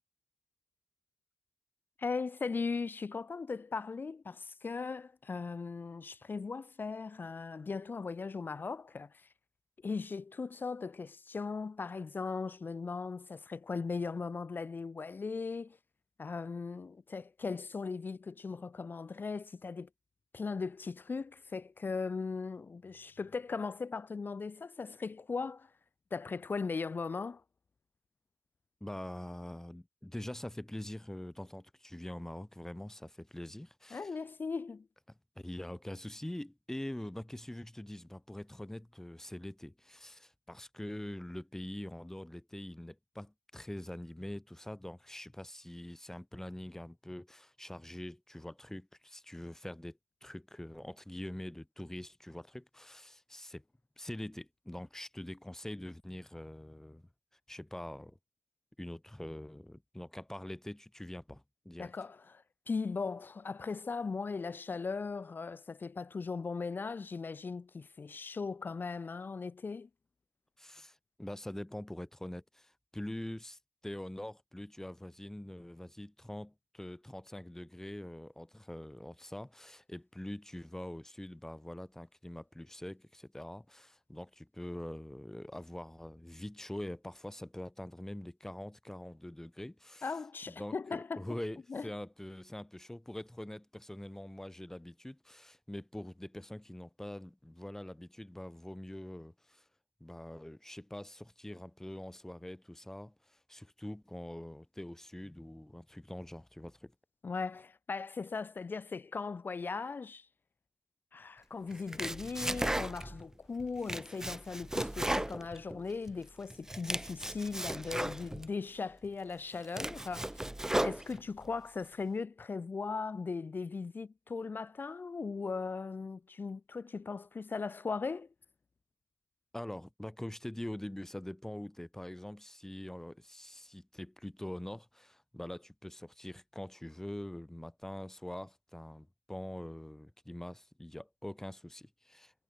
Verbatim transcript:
Hey, salut, je suis contente de te parler parce que euh, je prévois faire un- bientôt un voyage au Maroc et j'ai toutes sortes de questions. Par exemple, je me demande, ça serait quoi le meilleur moment de l'année où aller? Euh, t'as- quelles sont les villes que tu me recommanderais si tu as des, plein de petits trucs? Fait que euh, je peux peut-être commencer par te demander ça. Ça serait quoi, d'après toi, le meilleur moment? Bah, déjà, ça fait plaisir euh, d'entendre que tu viens au Maroc. Vraiment, ça fait plaisir. Ah, merci. Il n'y a aucun souci. Et euh, bah, qu'est-ce que tu veux que je te dise? Bah, pour être honnête, euh, c'est l'été. Parce que le pays, en dehors de l'été, il n'est pas très animé, tout ça. Donc, je sais pas si c'est un planning un peu chargé. Tu vois le truc. Si tu veux faire des trucs, euh, entre guillemets, de touristes, tu vois le truc. C'est, c'est l'été. Donc, je te déconseille de venir, euh, je sais pas. Une autre. euh, Donc, à part l'été, tu, tu viens pas D'accord. direct. Puis bon, après ça, moi et la chaleur, euh, ça fait pas toujours bon ménage. J'imagine qu'il fait chaud quand même, hein, en été. Bah, ça dépend pour être honnête. Plus t'es au nord, plus tu avoisines, euh, vas-y, trente euh, trente-cinq degrés euh, entre, euh, entre ça. Et plus tu vas au sud, bah voilà, t'as un climat plus sec, et cetera. Donc, tu peux euh, avoir euh, vite chaud et parfois ça peut atteindre même les quarante quarante-deux degrés. Ouch! Donc, euh, ouais, c'est un peu, c'est un peu chaud. Pour être honnête, personnellement, moi, j'ai l'habitude. Mais pour des personnes qui n'ont pas, voilà, l'habitude, bah, vaut mieux, euh, bah, euh, je sais pas, sortir un peu en soirée, tout ça. Surtout quand tu es au sud ou un truc dans le genre, tu vois le truc. Ouais, ben, c'est ça, c'est-à-dire c'est quand on voyage, qu'on visite des villes, on marche beaucoup, on essaye d'en faire le plus possible pendant la journée. Des fois, c'est plus difficile de- de- d'échapper à la chaleur. Est-ce que tu crois que ça serait mieux de prévoir des, des visites tôt le matin ou euh, tu, toi, tu penses plus à la soirée? Alors, bah, comme je t'ai dit au début, ça dépend où tu es. Par exemple, si, euh, si tu es plutôt au nord, bah là, tu peux sortir quand tu veux, matin, soir, tu as un bon euh, climat, il n'y a aucun souci.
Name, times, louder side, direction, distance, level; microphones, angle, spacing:
voice 1, 2.0-9.3 9.8-15.8 16.2-19.9 20.3-25.7 26.1-27.4 33.9-34.9 61.8-69.9 90.0-91.3 91.7-91.9 107.2-110.3 111.1-120.4 120.8-128.3, left 4 dB, 55° left, 5.5 m, -38 dB
voice 2, 28.8-34.1 35.4-53.6 54.0-57.1 57.5-58.2 58.8-61.9 70.6-90.1 90.5-99.7 100.0-106.9 129.5-142.3, left 1 dB, 10° left, 5.4 m, -44 dB
Domestic sounds home sounds, 111.7-113.2 113.6-116.1 116.5-118.5 119.0-119.1 119.5-121.5, right 1 dB, 10° right, 2.4 m, -35 dB
cardioid pair, 45°, 4 cm